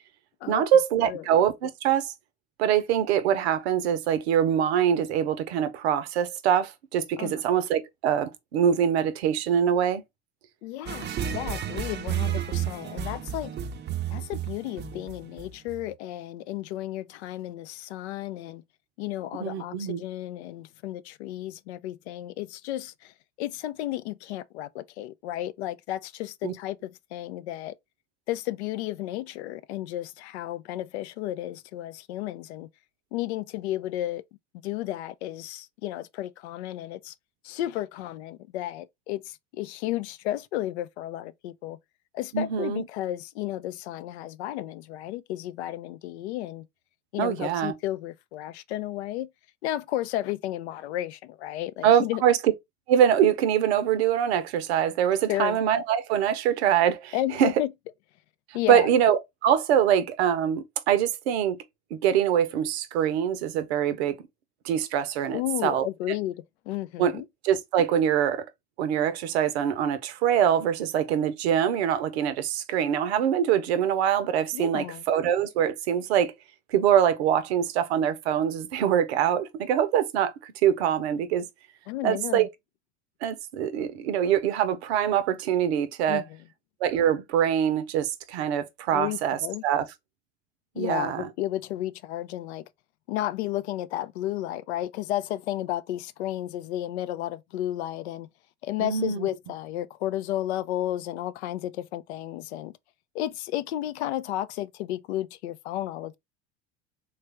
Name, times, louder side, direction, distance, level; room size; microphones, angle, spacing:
voice 1, 0.5-2.1 2.6-10.0 19.4-20.0 26.4-26.5 42.3-42.8 47.2-47.7 51.8-52.4 52.9-57.5 58.7-61.6 61.9-64.2 64.6-65.9 67.0-67.2 67.4-68.4 68.8-76.3 76.7-81.5 82.0-82.5 83.2-86.2 86.8-89.9 90.8-91.3 98.8-99.3, right 9 dB, 75° right, 0.7 m, -24 dB
voice 2, 10.6-13.6 14.1-18.6 19.0-27.7 28.3-32.7 33.1-34.2 34.6-37.1 37.4-41.8 42.1-46.7 47.1-49.3 49.6-52.2 55.3-55.6 57.1-57.7 58.5-58.9 65.3-67.3 74.5-75.0 81.9-82.5 86.1-86.2 88.9-89.6 90.8-92.6 93.1-98.3 98.6-102.7 103.1-106.1, left 14 dB, 80° left, 0.5 m, -33 dB
sound 1, 10.9-15.9, right 9 dB, 35° right, 0.5 m, -32 dB
3.2 x 2.4 x 3.2 m
hypercardioid pair, 85°, 32 cm